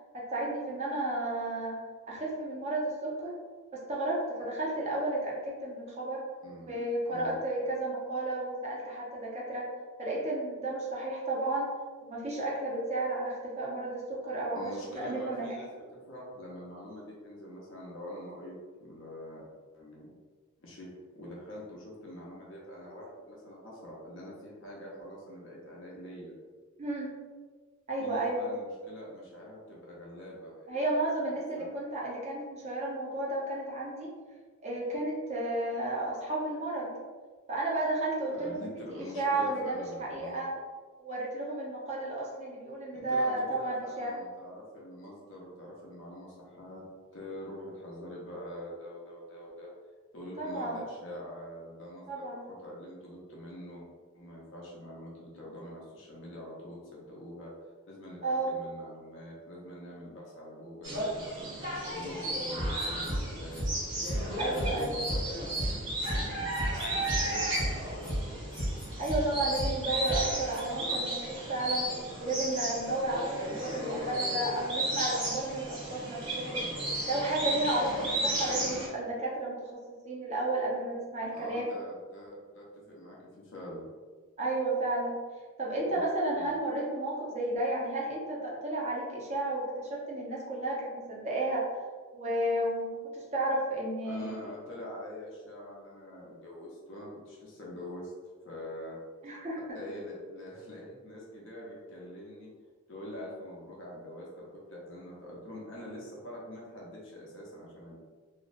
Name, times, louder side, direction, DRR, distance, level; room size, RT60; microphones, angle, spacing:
voice 1, 0.1-1.7 2.1-3.3 3.7-6.2 6.6-9.7 10.0-11.7 12.0-15.6 26.8-27.2 27.9-28.5 30.7-34.1 34.6-36.9 37.5-40.5 41.0-44.1 50.4-50.8 52.1-52.4 58.2-58.5 64.4-65.0 69.0-71.9 72.2-76.6 77.1-79.7 80.0-81.7 84.4-85.1 85.6-91.6 92.1-94.3 99.2-99.6, right 2 dB, 30° right, -4 dB, 0.4 m, -32 dB
voice 2, 14.5-19.5 19.7-20.1 20.6-26.3 28.0-31.2 31.5-31.8 38.3-40.5 42.9-46.8 47.1-49.7 50.1-53.9 54.1-57.5 57.9-63.7 64.1-68.5 73.5-74.2 81.3-83.8 85.9-86.0 86.3-86.5 94.0-98.1 98.4-99.0 99.7-102.5 102.9-108.0, left 1 dB, 60° left, -4 dB, 0.6 m, -45 dB
sound 1, 60.8-78.9, right 1 dB, 55° right, 0.8 m, -34 dB
sound 2, 62.6-63.2 63.5-63.7 64.0-64.2 64.5-65.2 65.5-65.7 66.0-66.2 66.5-67.2 67.5-67.7 68.0-68.2 68.5-69.2 69.5-69.7 70.0-70.2 70.5-70.6, equal, 10° left, 0.7 m, -33 dB
2.5 x 2.0 x 2.4 m, 1.5 s
head